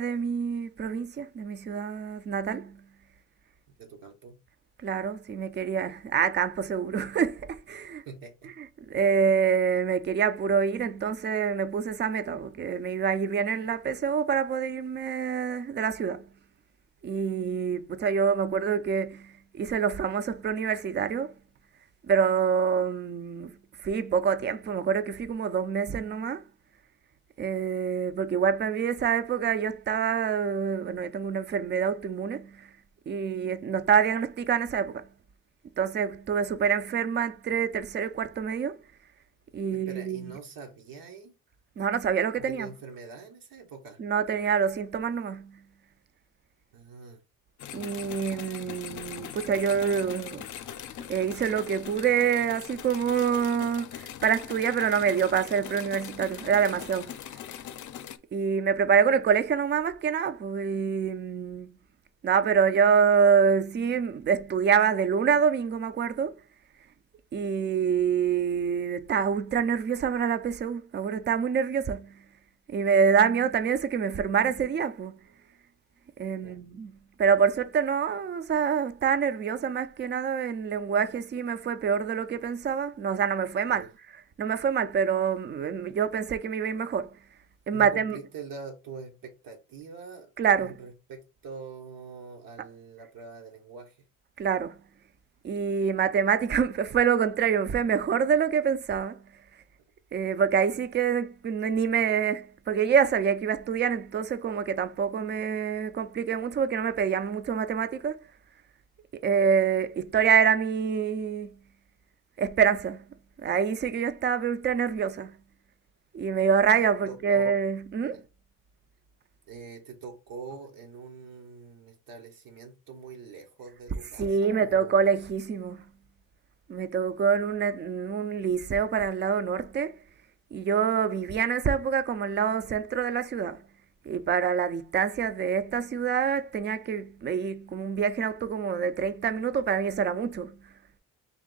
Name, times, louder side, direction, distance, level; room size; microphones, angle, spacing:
voice 1, 0.0-2.8 4.8-8.0 8.9-16.2 17.0-21.3 22.1-23.5 23.8-26.4 27.4-32.7 33.1-35.1 35.8-38.8 39.5-40.3 41.8-42.7 44.0-45.6 47.7-50.5 51.1-57.1 58.3-61.7 62.2-66.3 67.3-72.1 72.7-75.1 76.2-76.9 77.2-83.8 84.4-87.1 87.7-88.2 90.4-90.7 94.4-94.8 95.4-99.2 100.1-108.2 109.2-111.5 112.4-113.0 113.4-115.3 116.1-118.2 124.2-125.8 126.7-130.0 130.5-133.6 134.1-140.6, right 7 dB, 35° right, 0.4 m, -26 dB
voice 2, 3.8-4.4 8.1-8.5 39.7-41.4 42.3-44.0 46.7-47.2 76.4-76.6 83.7-83.9 87.7-90.3 90.6-94.0 117.1-117.5 118.1-118.2 119.5-125.1, right 5 dB, 80° right, 1.0 m, -44 dB
sound 1, 47.6-58.2, left 10 dB, 60° left, 0.5 m, -41 dB
3.5 x 2.5 x 3.8 m
cardioid pair, 115°, 33 cm